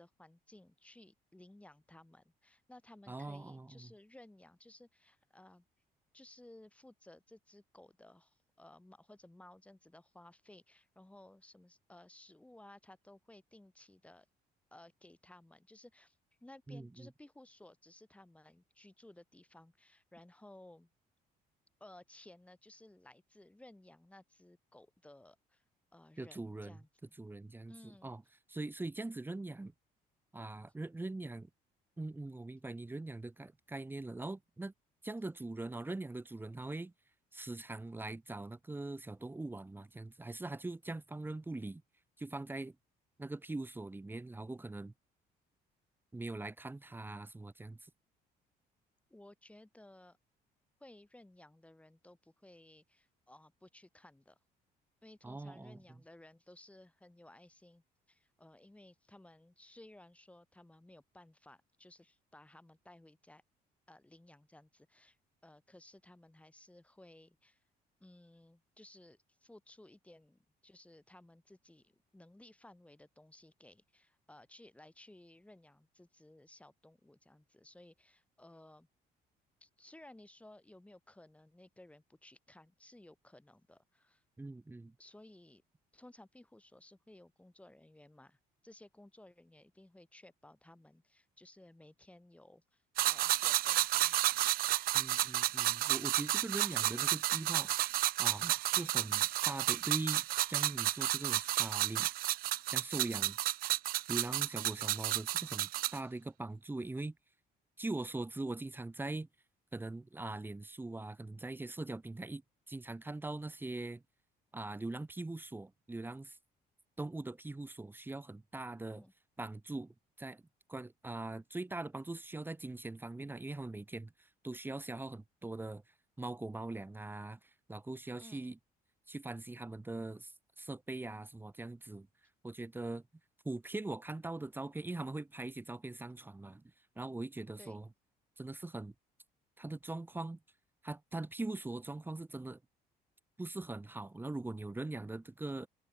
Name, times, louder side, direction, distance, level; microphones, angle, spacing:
voice 1, 0.0-5.6 6.1-14.3 14.7-20.9 21.8-25.6 25.9-27.2 27.7-28.1 49.1-50.2 50.8-54.4 55.0-63.4 63.9-65.2 65.4-67.6 68.0-78.9 79.6-84.2 85.0-85.6 85.9-94.4 96.4-96.8 118.9-119.1 128.2-128.5 137.6-137.8, left 1 dB, 5° left, 6.3 m, -58 dB
voice 2, 3.1-3.9 16.7-17.1 26.2-26.8 27.2-28.2 28.5-29.7 30.3-31.5 32.0-34.7 35.0-36.9 37.3-41.8 42.2-42.8 43.2-44.9 46.1-47.9 55.2-55.8 84.4-84.9 94.9-97.7 98.2-102.1 102.7-103.4 104.1-107.2 107.8-109.3 109.7-112.4 112.7-114.0 114.5-116.4 117.0-119.0 119.4-120.4 120.7-125.8 126.2-128.6 129.1-132.1 132.4-133.0 133.4-136.6 137.0-137.9 138.4-138.9 139.6-140.4 140.8-142.6 143.4-145.7, right 2 dB, 10° right, 1.3 m, -42 dB
sound 1, 93.0-106.0, right 16 dB, 60° right, 0.4 m, -32 dB
cardioid pair, 110°, 17 cm